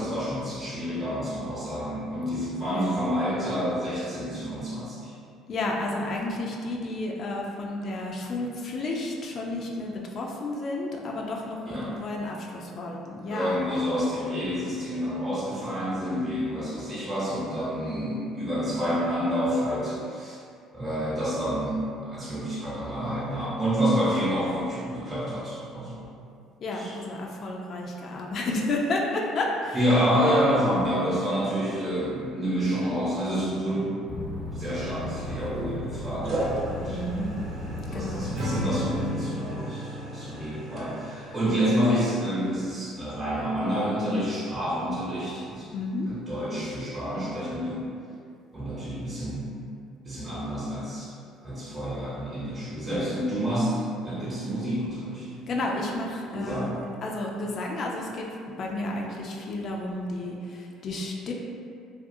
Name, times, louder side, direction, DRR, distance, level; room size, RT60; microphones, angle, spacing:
voice 1, 0.0-5.1 11.7-11.9 13.3-20.4 20.7-26.1 26.7-27.0 29.7-33.9 34.5-37.0 37.9-45.7 46.1-47.8 48.5-49.5 50.0-51.1 51.4-55.3 56.3-56.8, equal, 25° right, -10 dB, 0.8 m, -28 dB
voice 2, 5.5-13.6 26.6-29.8 36.9-37.3 37.9-38.3 45.7-46.1 55.5-56.7 57.0-61.3, left 2 dB, 50° left, -1 dB, 0.4 m, -31 dB
sound 1, 34.1-39.1, left 1 dB, ahead, 0.7 m, -36 dB
sound 2, 35.2-35.9 36.2-42.2, right 1 dB, 50° right, 0.5 m, -37 dB
Acoustic guitar / Strum, 38.4-41.7, equal, 75° right, 0.8 m, -34 dB
2.4 x 2.3 x 2.6 m, 2.3 s
supercardioid pair, 90°, 0 cm